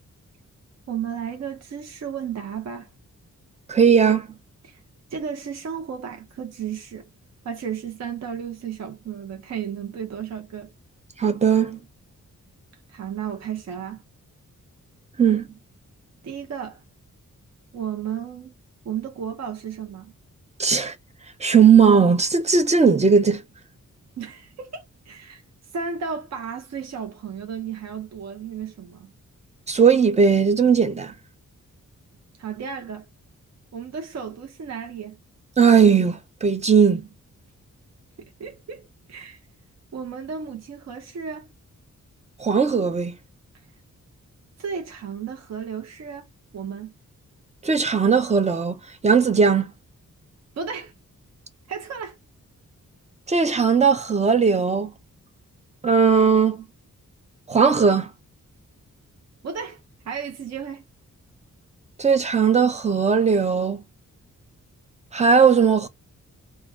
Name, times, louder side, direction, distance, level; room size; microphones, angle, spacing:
voice 1, 0.9-2.9 4.6-4.8 5.1-7.1 7.4-10.7 12.9-14.0 16.2-16.8 17.7-18.5 18.8-20.1 24.2-25.4 25.7-29.1 32.4-33.1 33.7-35.2 38.4-39.4 39.9-41.5 44.6-46.9 50.6-50.9 51.7-52.2 59.4-60.9, right 7 dB, 55° right, 0.7 m, -33 dB
voice 2, 3.7-4.3 11.2-11.8 15.2-15.5 20.6-20.9 21.4-23.4 29.7-31.1 35.6-37.0 42.4-43.2 47.6-48.8 49.0-49.7 53.3-54.9 55.8-56.7 57.5-58.1 62.0-63.8 65.1-65.9, right 6 dB, 20° right, 0.4 m, -18 dB
2.3 x 2.2 x 3.4 m
wide cardioid pair, 180°, 31 cm